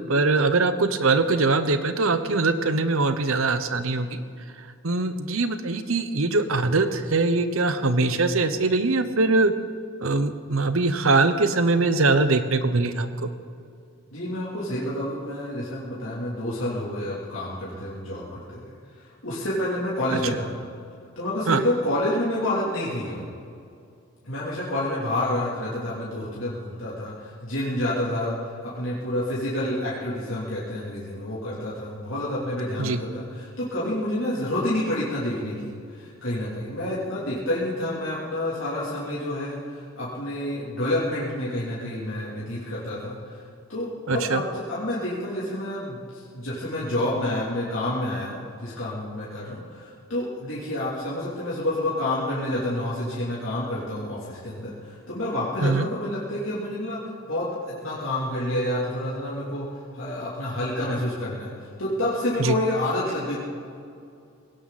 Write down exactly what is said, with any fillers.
पर अगर आप कुछ सवालों के जवाब दे पाएँ तो आपकी मदद करने में और भी ज़्यादा आसानी होगी। उम, ये बताइए कि ये जो आदत है ये क्या हमेशा से ऐसी रही है या फिर अम, अभी हाल के समय में ज़्यादा देखने को मिली आपको? जी, मैं आपको सही बताऊँ तो मैं जैसे मैंने बताया मैं दो साल हो गए अब काम करते हुए, जॉब करते हुए। उससे पहले मैं कॉलेज में अच्छा। था। तो मैं आपको सही हाँ, बताऊँ कॉलेज में मेरे को आदत नहीं थी ये वाली। मैं हमेशा कॉलेज में बाहर रहा रहता था, अपने दोस्तों के साथ घूमता था, जिम जाता था, अपने पूरा फिज़िकल एक्टिविटी जिसे हम कहते हैं अंग्रेज़ी में, वो करता था। बहुत ज़्यादा अपने पे ध्यान जी। देता था। तो कभी मुझे ना ज़रूरत ही नहीं पड़ी इतना देखने की, कहीं न कहीं। मैं इतना देखता ही नहीं था, मैं अपना सारा समय जो है अपने डेवलपमेंट में कहीं न कहीं मैं व्यतीत करता था। तो अब अच्छा। अब ज अब मैं देखता हूँ जैसे मैं अब जब से मैं जॉब में आया, अपने काम में आया हूँ, जिस काम में मैं कर रहा हूँ, तो देखिए आप समझ सकते हैं मैं सुबह-सुबह काम करने जाता हूँ, नौ से छह मैं काम करता हूँ ऑफ़िस के अंदर। तो मैं वापस हुँ, आता हुँ। हूँ ना, मुझे लगता है कि अब मैंने ना बहुत इतना काम कर लिया यार, थोड़ा-सा ना मेरे को ह अपना हल्का महसूस करना है। तो तब से मेरे जी। को ये आदत लग गई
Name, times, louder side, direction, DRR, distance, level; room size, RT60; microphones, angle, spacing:
voice 1, 0.1-4.2 4.8-9.5 10.0-13.3 20.1-20.2 21.5-21.6 32.8-33.0 44.1-44.4 55.6-55.9 62.4-62.5, right 3 dB, 80° right, 10 dB, 1.0 m, -22 dB
voice 2, 14.1-20.5 21.1-23.2 24.2-43.4 43.7-63.4, left 1 dB, 70° left, -8 dB, 3.3 m, -29 dB
19.0 x 17.0 x 4.2 m, 2.4 s
head